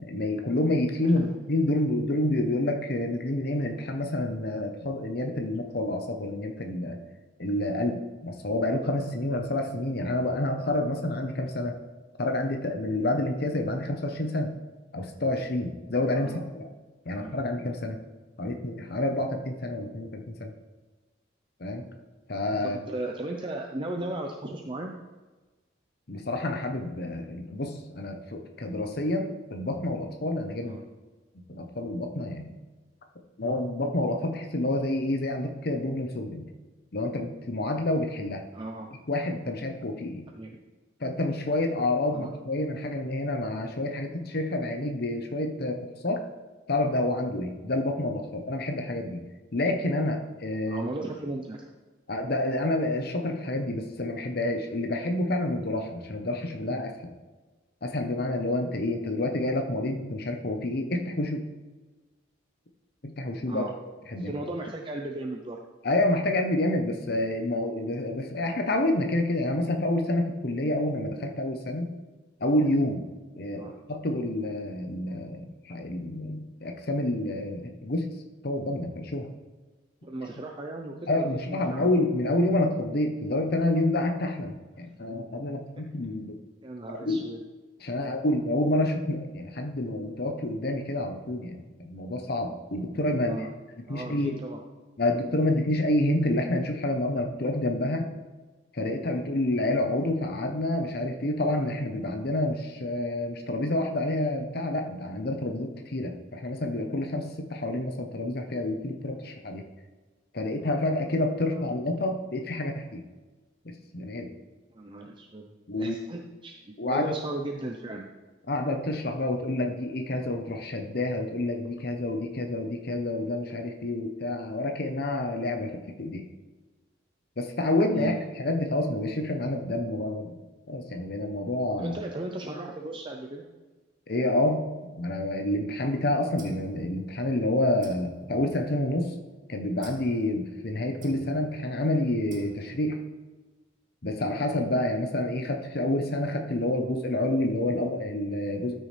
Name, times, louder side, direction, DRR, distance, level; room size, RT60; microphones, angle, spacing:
voice 1, 0.0-7.0 7.4-11.8 12.2-14.5 14.9-16.7 17.1-18.0 18.4-20.5 21.6-21.8 22.3-22.8 26.1-30.8 31.5-32.6 33.4-36.4 36.9-38.4 39.1-40.2 41.0-46.2 46.7-49.2 49.5-50.9 52.1-56.9 57.8-61.4 63.0-63.6 64.1-64.3 65.8-71.9 72.4-73.0 73.4-78.1 78.4-79.3 81.1-86.4 87.0-87.2 87.8-93.5 93.9-94.4 95.0-98.1 98.7-109.6 110.3-113.0 113.6-114.3 115.7-116.0 116.8-117.1 118.5-126.2 127.4-130.4 130.7-131.9 134.1-134.6 134.9-139.1 139.5-143.0 144.0-148.7, left 1 dB, 55° left, 4 dB, 0.9 m, -28 dB
voice 2, 22.6-24.9 30.6-30.8 38.5-38.9 40.3-40.6 42.1-42.3 50.7-51.7 63.5-63.7 64.2-65.6 73.6-73.7 80.0-81.9 86.6-87.4 88.0-88.1 93.2-93.5 93.9-94.6 111.5-111.7 114.7-118.1 127.9-128.2 131.8-133.4, right 2 dB, 25° right, 1 dB, 0.6 m, -36 dB
sound 1, 136.4-137.4 137.8-139.1 139.8-140.2 141.0-141.6 142.3-142.9, right 2 dB, 45° right, 1.4 m, -49 dB
13.0 x 6.4 x 3.3 m, 1.2 s
head